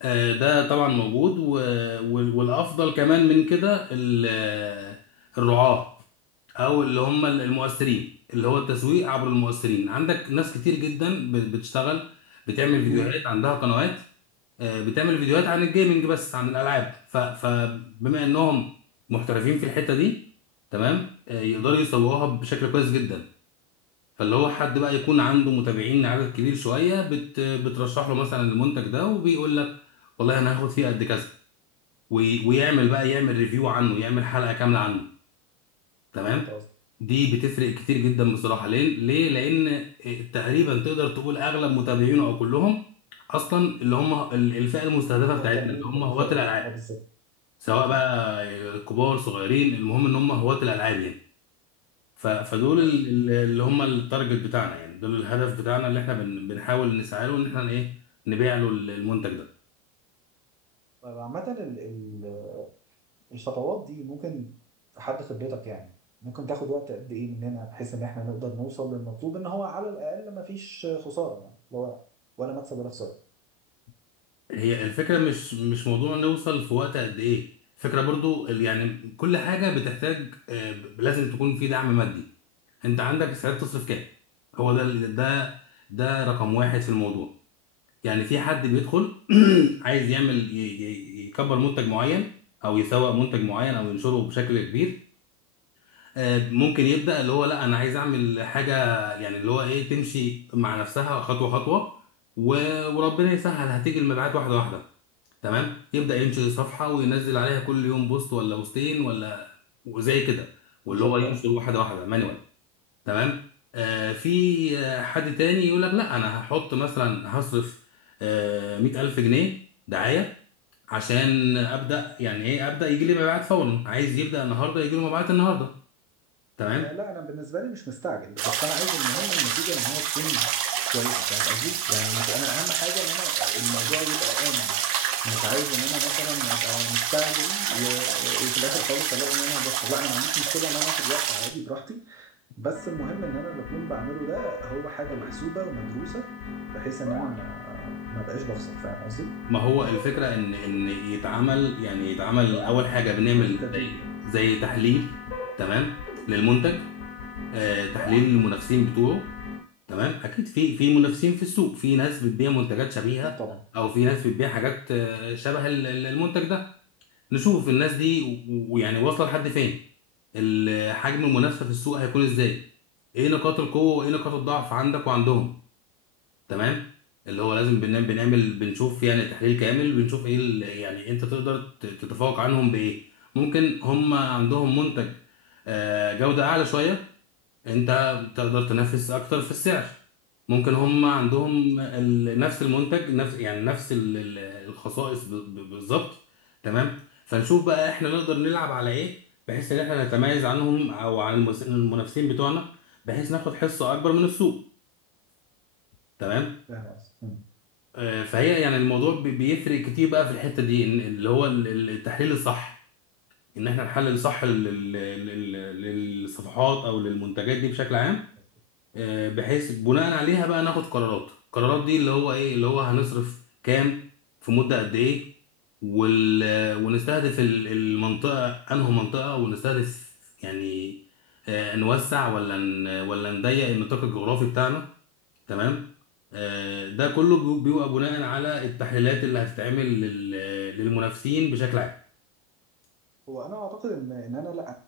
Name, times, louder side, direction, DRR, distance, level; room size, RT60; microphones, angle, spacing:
voice 1, 0.0-5.0 5.3-5.9 6.5-14.0 14.6-18.7 19.1-20.2 20.7-23.2 24.2-29.8 30.2-31.3 32.1-35.0 36.1-36.5 37.0-42.8 43.3-46.6 47.6-51.2 52.2-57.9 58.3-59.4 74.5-77.5 77.8-82.2 82.8-84.0 84.5-85.6 85.9-87.3 88.0-92.3 92.6-95.0 95.9-101.9 102.4-104.8 105.4-109.6 109.9-110.5 110.9-112.4 113.1-113.4 113.7-117.7 118.2-119.6 119.9-120.3 120.9-125.7 126.6-126.9 149.5-153.9 154.3-155.1 155.6-156.0 156.3-156.8 157.5-159.3 159.9-163.4 163.7-166.7 167.3-169.8 170.3-172.6 173.1-175.5 176.5-176.8 177.3-183.0 183.3-185.2 185.7-187.1 187.6-189.9 190.5-196.1 196.6-197.0 197.3-199.2 199.5-202.7 203.1-204.6 206.2-206.6 207.9-212.7 213.6-218.2 218.9-221.3 221.5-223.4 223.6-224.0 224.4-225.3 225.8-230.1 230.4-231.0 231.4-234.9 235.5-235.8 236.3-241.9, left 10 dB, 85° left, 5 dB, 0.4 m, -24 dB
voice 2, 12.8-13.3 21.5-21.8 36.2-36.6 45.3-47.0 47.9-48.0 52.8-52.9 61.0-62.7 63.3-64.5 65.0-65.9 66.2-72.0 72.4-73.1 110.9-111.3 126.8-130.5 130.9-146.3 146.7-149.3 153.5-154.1 163.2-163.6 178.0-178.1 206.7-207.4 243.3-244.7, right 4 dB, 15° right, 4 dB, 0.5 m, -34 dB
Water well, 128.4-141.5, right 9 dB, 75° right, 0.4 m, -27 dB
rythmn with slide, 142.7-159.6, left 5 dB, 65° left, 1.1 m, -37 dB
3.3 x 2.5 x 4.3 m, 0.43 s
supercardioid pair, 155°, 19 cm